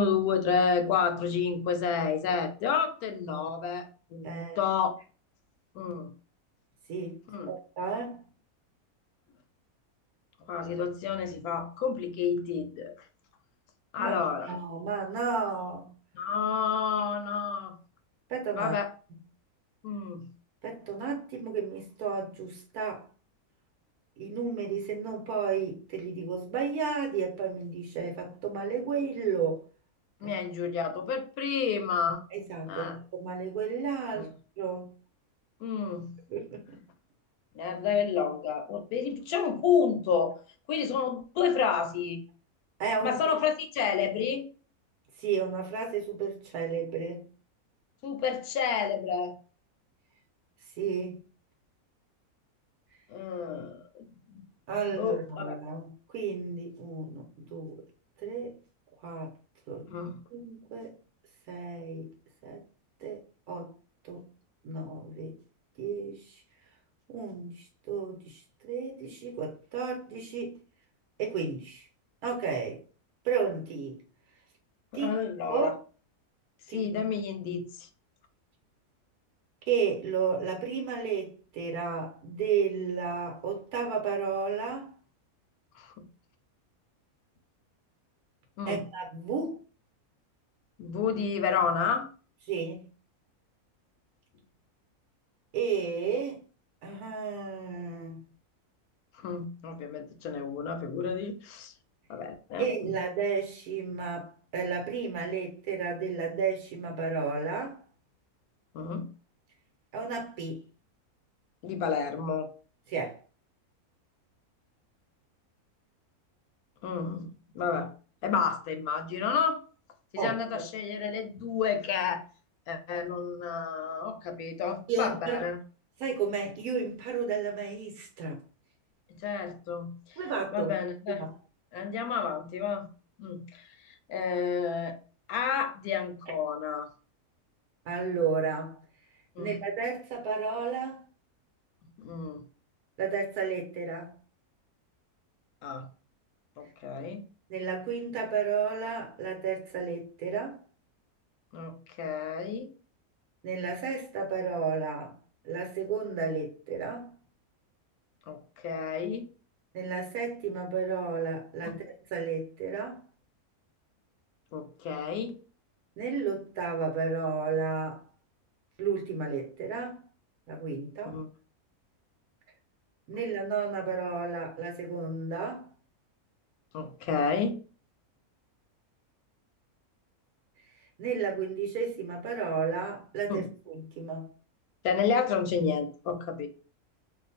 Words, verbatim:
due, tre, quattro, cinque, sei, sette, otto e nove. Eh, Punto. Mm, sì, mm. aspetta, eh. Qua la situazione si fa complicated. Ma Allora, no, ma no. no, no, Aspetta un attimo, vabbè. Mm, aspetta un attimo che mi sto aggiustando i numeri, se no poi te li dico sbagliati e poi mi dice hai fatto male quello. mi hai ingiuriato per prima. Esatto, hai Eh, fatto male mm, quell'altro. mm. Guarda che longa. Facciamo un punto. Quindi sono due frasi. È Ma un... sono frasi celebri? Sì, è una frase super celebre. Super celebre. Sì. Mm. Oh, vabbè. Allora, quindi uno, due, tre, quattro, Mm. cinque, sei, sette, otto, nove, dieci, undici, dodici, tredici, quattordici e quindici. Ok, pronti? Allora, Dico, sì, ti dammi gli indizi. che lo- la prima lettera della ottava parola è Mm. una V, V di Verona? sì, e ah, Mm, Ovviamente ce n'è una, figurati. Vabbè, eh. e la decima, eh, la prima lettera della decima parola Mm. è una P, Di Palermo. sì, è. Mm, Vabbè, e basta, immagino, no? Ti sei andata a Otto. scegliere le due che eh, non eh, ho capito. Io Va imparo- bene, sai com'è? Io imparo dalla maestra. certo. Come hai Va fatto? bene, dai. Andiamo avanti, va. Mm. Eh, A di Ancona. Allora, Mm, nella terza parola, mm, la terza lettera, A, ok, nella quinta parola, la terza lettera, ok, nella sesta parola, la seconda lettera, ok, nella settima parola, la terza lettera, ok, nell'ottava parola, l'ultima lettera, la quinta, mm, nella nona parola, la seconda, ok, nella quindicesima parola, la mm. terz'ultima. Cioè, nelle altre non c'è niente, ho capito.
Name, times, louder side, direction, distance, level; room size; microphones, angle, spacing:
voice 1, 0.0-4.9 5.7-6.1 7.3-7.5 10.5-13.0 13.9-14.5 16.1-17.8 18.5-18.9 19.8-20.3 30.2-32.2 32.7-33.0 34.1-34.3 35.6-36.1 37.5-40.4 40.7-42.2 43.0-44.4 48.0-49.3 53.1-54.4 54.9-55.6 59.9-60.2 74.9-75.7 76.7-77.9 85.8-86.1 88.6-88.8 90.8-92.1 99.2-101.7 102.1-102.9 108.7-109.1 111.6-112.5 116.8-117.3 117.5-117.9 118.2-119.6 120.1-122.2 122.7-125.6 129.1-130.2 130.5-131.3 131.7-132.9 133.2-135.0 135.3-136.9 139.4-139.6 142.0-142.4 145.6-145.9 146.6-147.2 151.5-152.7 158.3-159.3 161.6-161.8 164.5-165.4 171.0-171.3 176.7-177.5 183.3-183.5 184.8-186.5, left 6 dB, 80° left, 1.1 m, -30 dB
voice 2, 4.2-4.6 6.9-7.2 7.5-8.2 14.0-14.2 14.5-15.9 18.3-18.7 20.6-23.0 24.2-29.6 30.2-30.3 32.3-34.3 34.6-34.9 36.3-36.8 42.8-43.2 45.2-47.3 50.8-51.2 54.7-57.8 58.2-58.6 59.0-59.3 59.7-59.9 60.3-60.9 61.5-62.1 62.4-62.6 63.0-63.7 64.1-64.3 64.6-65.4 65.8-66.3 67.1-70.6 71.2-71.9 72.2-72.8 73.2-74.0 74.9-75.1 75.5-75.8 76.7-76.9 79.7-84.9 88.7-89.6 92.5-92.8 95.5-96.4 96.8-98.2 102.6-107.8 109.9-110.6 112.9-113.2 120.2-120.4 124.9-125.4 126.0-128.4 130.2-130.7 131.1-131.3 137.9-138.8 139.4-141.0 143.0-144.1 147.5-150.6 153.4-155.2 155.4-157.2 159.7-161.8 162.1-163.0 166.0-168.0 168.8-170.0 170.5-171.2 173.1-175.7 181.0-184.3, right 5 dB, 90° right, 1.2 m, -32 dB
2.5 x 2.5 x 4.0 m
omnidirectional pair, 1.6 m